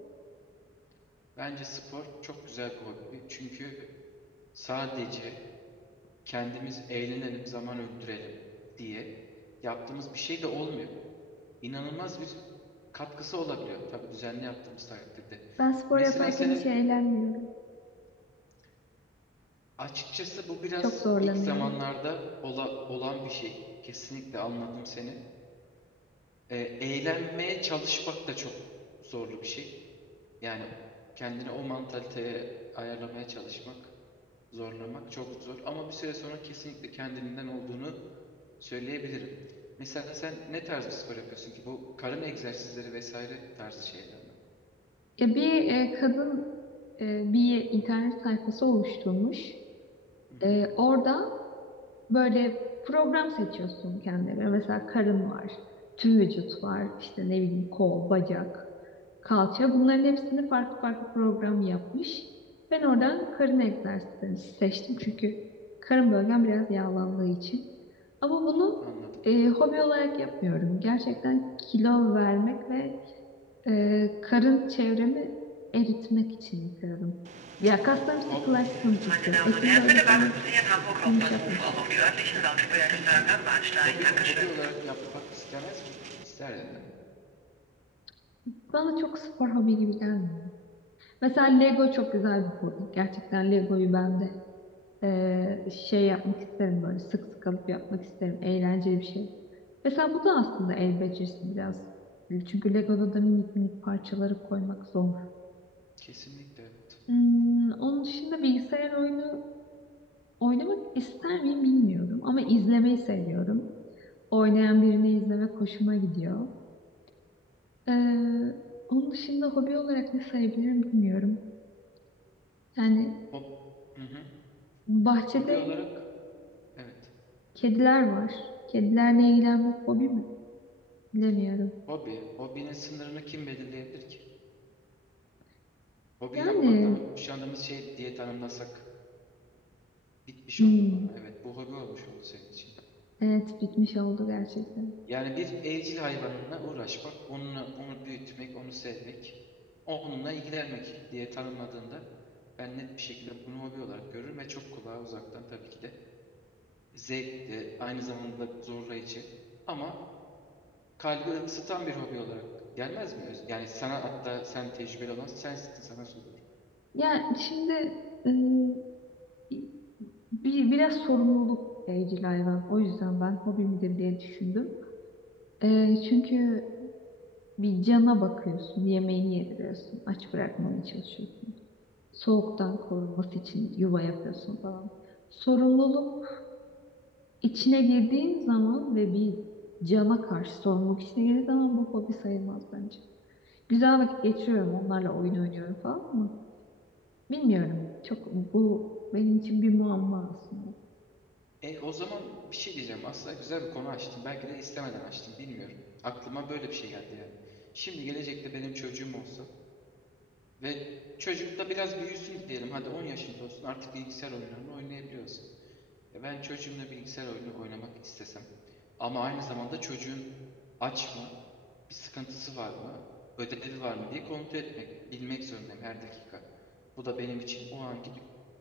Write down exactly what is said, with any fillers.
Bence spor çok güzel bir hobi. Çünkü sadece kendimiz eğlenelim, zaman öldürelim diye yaptığımız bir şey de olmuyor. İnanılmaz bir katkısı olabiliyor. Tabii düzenli yaptığımız takdirde. Ben spor Mesela yaparken hiç senin eğlenmiyorum. açıkçası bu Çok biraz ilk zorlanıyorum. zamanlarda ola- olan bir şey. Kesinlikle anladım seni. Ee, eğlenmeye çalışmak da çok zorlu bir şey. Yani kendini o mantaliteye ayarlamaya çalışmak, zorlamak çok zor. Ama bir süre sonra kesinlikle kendiliğinden olduğunu söyleyebilirim. Mesela sen ne tarz bir spor yapıyorsun ki? Bu karın egzersizleri vesaire tarzı şeyler mi? Ya bir e, kadın e, bir internet sayfası oluşturmuş. Hı hı. E, orada böyle program seçiyorsun kendine. Mesela karın var, tüm vücut var, işte ne bileyim kol, bacak, kalça. Bunların hepsini farklı farklı program yapmış. Ben oradan karın egzersizlerini seçtim çünkü karın bölgem biraz yağlandığı için. Ama bunu Anladım. e, hobi olarak yapmıyorum. Gerçekten kilo vermek ve e, karın çevremi eritmek için yapıyorum. Ya kaslarım Ho- sıkılaşsın Meine istiyorum. Damen und Etim Herren, böyle bitte warten hani Sie in Hamburg Hauptbahnhof yumuşatmak auch auf die örtlichen Lautsprechersteuern am Bahnsteig. Hobi, hobi Dankeschön. olarak yapmak istemez mi? İster yani. Bana çok spor hobi gibi gelmiyor. Mesela Lego çok güzel bir hobi. Gerçekten Lego'yu ben de eee, şey yapmak isterim böyle sık sık alıp yapmak isterim. Eğlenceli bir şey. Mesela bu da aslında el becerisi biraz. Çünkü Lego'da da minik minik parçaları koymak zor. Kesinlikle evet. Hmm, onun dışında bilgisayar oyunu oynamak ister miyim bilmiyorum. Ama izlemeyi seviyorum. Oynayan birini izlemek hoşuma gidiyor. Ee, Onun dışında hobi olarak ne sayabilirim bilmiyorum. Yani Hop. Hı hı. Hobi bahçede olarak evet. kediler var. Kedilerle ilgilenmek hobi mi? Bilemiyorum. Hobi. Hobinin sınırını kim belirleyebilir ki? Hobi yapmaktan Yani hoşlandığımız şey diye tanımlasak bitmiş oldu hmm, bana. Evet, bu hobi olmuş oldu senin için. evet bitmiş oldu gerçekten. Yani bir evcil hayvanla uğraşmak, onunla, onu büyütmek, onu sevmek, onunla ilgilenmek diye tanımladığında ben net bir şekilde bunu hobi olarak görürüm ve çok kulağa uzaktan tabii ki de zevkli, aynı zamanda zorlayıcı ama kalbi ısıtan bir hobi olarak gelmez mi? Yani sana hatta sen tecrübeli olan sensin, sana soruyorum. Ya şimdi ım, bir biraz sorumluluk evcil hayvan. O yüzden ben hobi midir diye düşündüm. Ee, çünkü bir cana bakıyorsun, yemeğini yediriyorsun, aç bırakmamaya çalışıyorsun. Soğuktan korunması için yuva yapıyorsun falan. Sorumluluk içine girdiğin zaman ve bir cana karşı sorumluluk içine girdiği zaman bu hobi sayılmaz bence. Güzel vakit geçiriyorum, onlarla oyun oynuyorum falan ama bilmiyorum. Çok bu benim için bir muamma aslında. E o zaman bir şey diyeceğim. Aslında güzel bir konu açtım. Belki de istemeden açtım, bilmiyorum. Aklıma böyle bir şey geldi yani. Şimdi gelecekte benim çocuğum olsa ve çocuk da biraz büyüsün diyelim. Hadi on yaşında olsun, artık bilgisayar oyunlarını oynayabiliyorsun. E ben çocuğumla bilgisayar oyunu oynamak istesem ama aynı zamanda çocuğun aç mı, bir sıkıntısı var mı, ödevi var mı diye kontrol etmek, bilmek zorundayım her dakika. Bu da benim için o anki bir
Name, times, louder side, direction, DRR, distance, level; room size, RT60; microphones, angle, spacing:
voice 1, 1.4-3.9 4.5-5.4 6.3-8.3 8.8-9.1 9.6-10.9 11.6-12.4 12.9-15.6 15.9-16.6 19.8-25.2 26.5-28.5 29.0-29.7 30.4-30.7 31.2-33.8 34.5-38.0 38.6-39.3 39.8-44.3 50.3-50.6 68.8-69.1 78.3-78.4 83.1-83.5 83.8-86.9 106.0-107.0 123.3-123.4 123.9-124.3 125.3-125.8 126.8-126.9 131.9-134.2 136.2-136.6 136.8-138.8 140.3-142.7 145.1-149.3 149.9-152.0 152.6-155.9 156.9-159.2 159.7-160.0 161.0-162.4 162.7-166.4 201.6-205.8 206.0-209.5 210.6-210.8 211.2-215.4 216.1-218.5 219.0-220.2 220.8-221.3 221.9-223.0 223.4-226.4 227.0-228.2, left 1 dB, 15° left, -1 dB, 2.9 m, -39 dB
voice 2, 15.6-17.5 20.8-21.7 45.2-46.4 47.0-49.5 50.4-51.3 52.1-52.6 52.8-55.6 56.0-58.5 59.2-62.2 62.7-65.3 65.8-67.6 68.2-68.8 69.2-72.9 73.7-75.3 75.7-77.1 77.6-80.3 81.0-81.8 88.7-90.5 91.2-94.3 95.0-99.3 99.8-101.8 102.3-105.1 107.1-109.4 110.4-113.6 114.3-116.5 117.9-118.6 118.9-121.4 122.8-123.1 124.9-125.7 127.5-130.2 131.1-131.7 136.3-137.0 140.6-141.1 143.2-144.9 166.9-167.9 168.2-168.8 169.5-169.6 170.0-170.1 170.4-171.6 171.9-174.7 175.6-176.9 177.6-181.2 182.1-184.9 185.3-186.4 187.4-189.4 189.8-192.9 193.7-196.3 197.3-198.8 199.1-200.7, left 2 dB, 70° left, 5 dB, 0.9 m, -26 dB
Human voice / Train, 77.3-86.2, right 7 dB, 40° right, 0.5 m, -26 dB
27.0 x 15.0 x 9.0 m, 2.4 s
head